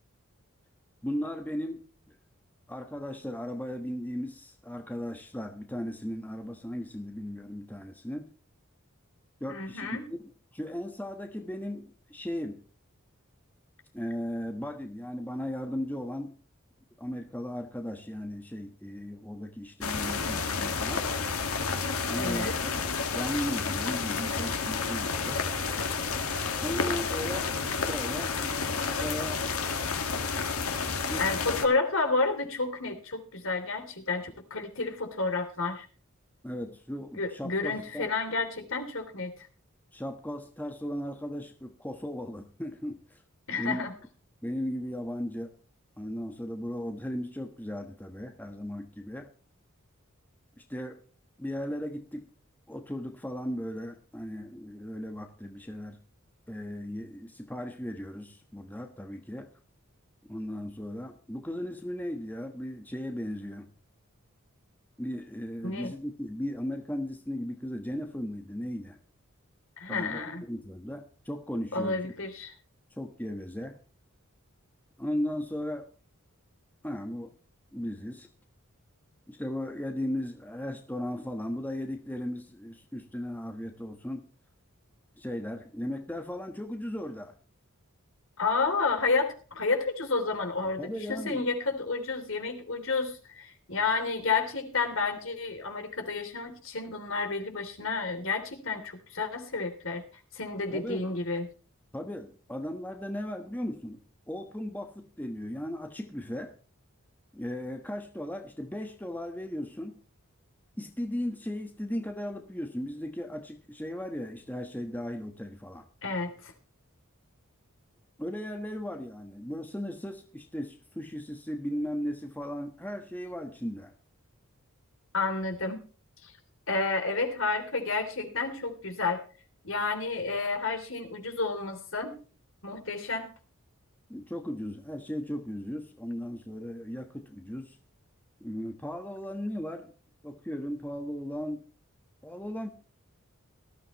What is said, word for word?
Bunlar benim arkadaşlar, arabaya bindiğimiz arkadaşlar. Bir tanesinin arabası hangisinde bilmiyorum bir tanesinin. Hı Dört kişi hı. bindik. Şu en sağdaki benim şeyim, e, buddy'm yani bana yardımcı olan Amerikalı arkadaş yani şey e, oradaki işlerimi yapan arkadaş. E, Evet. ben bilmiyorum, ne bileyim, dört kişi işte. Ondan sonra böyle bayağı Yani fotoğraflar bu arada çok net, çok güzel. Gerçekten çok kaliteli fotoğraflar. evet şu Gö- şapkası görüntü falan gerçekten çok net. şapkası ters olan arkadaş Kosovalı. Benim, benim gibi yabancı. Ondan sonra bu otelimiz çok güzeldi tabii her zaman gibi. İşte bir yerlere gittik, oturduk falan böyle hani öyle vakti bir şeyler e, ye- sipariş veriyoruz burada tabii ki. Ondan sonra bu kızın ismi neydi ya? Bir şeye benziyor. Bir e, Ne? dizideki bir Amerikan dizisindeki bir kızı Jennifer mıydı neydi? Galiba Ha, Jennifer'da. Çok konuşuyor. olabilir. Çok geveze. Ondan sonra ha, bu biziz. İşte bu yediğimiz restoran falan. Bu da yediklerimiz üstüne afiyet olsun. Şeyler. Yemekler falan çok ucuz orada. Aa, hayat hayat ucuz o zaman orada. Tabii Düşünsene, yani. yakıt ucuz, yemek ucuz. Yani gerçekten bence Amerika'da yaşamak için bunlar belli başına gerçekten çok güzel sebepler. Senin de Tabii. dediğin gibi. Tabii. Adamlarda ne var biliyor musun? Open buffet deniyor. Yani açık büfe. Ee, kaç dolar? İşte beş dolar veriyorsun. İstediğin şeyi istediğin kadar alıp yiyorsun. Bizdeki açık şey var ya işte her şey dahil otel falan. Evet. Öyle yerleri var yani. Böyle sınırsız işte suşisisi bilmem nesi falan her şey var içinde. Anladım. Ee, evet, harika, gerçekten çok güzel. Yani e, her şeyin ucuz olması muhteşem. Çok ucuz. Her şey çok ucuz. Ondan sonra yakıt ucuz. Ee, pahalı olan ne var? Bakıyorum pahalı olan pahalı olan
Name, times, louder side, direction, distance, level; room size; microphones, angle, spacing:
voice 1, 1.0-1.8 2.7-8.3 9.4-10.2 10.5-12.6 13.9-16.3 17.0-21.1 22.1-22.8 23.1-25.4 26.6-27.5 27.8-29.4 31.0-31.2 36.4-38.1 39.9-43.2 43.6-43.8 44.4-45.5 46.0-49.3 50.6-51.0 51.4-52.2 52.7-56.0 56.5-59.5 60.3-63.7 65.0-69.0 69.9-70.2 70.5-72.1 72.9-73.8 75.0-75.9 76.8-77.3 77.7-78.3 79.3-84.2 85.1-87.3 90.8-91.5 100.7-101.1 101.9-104.0 104.3-106.5 107.3-110.0 110.8-115.8 118.2-123.9 134.1-137.8 138.4-139.9 140.2-141.6 142.2-142.7, equal, 10° left, 1.2 m, -36 dB
voice 2, 9.5-10.1 22.2-22.6 31.2-35.8 37.1-39.5 43.5-43.9 65.6-65.9 69.8-70.4 71.7-72.5 88.4-100.0 100.3-101.5 116.0-116.5 125.1-125.8 126.2-126.3 126.7-129.2 129.6-132.2 132.6-133.3, left 3 dB, 65° left, 3.1 m, -30 dB
sound 1, 19.8-31.6, left 5 dB, 80° left, 2.0 m, -30 dB
18.5 x 13.5 x 3.1 m
head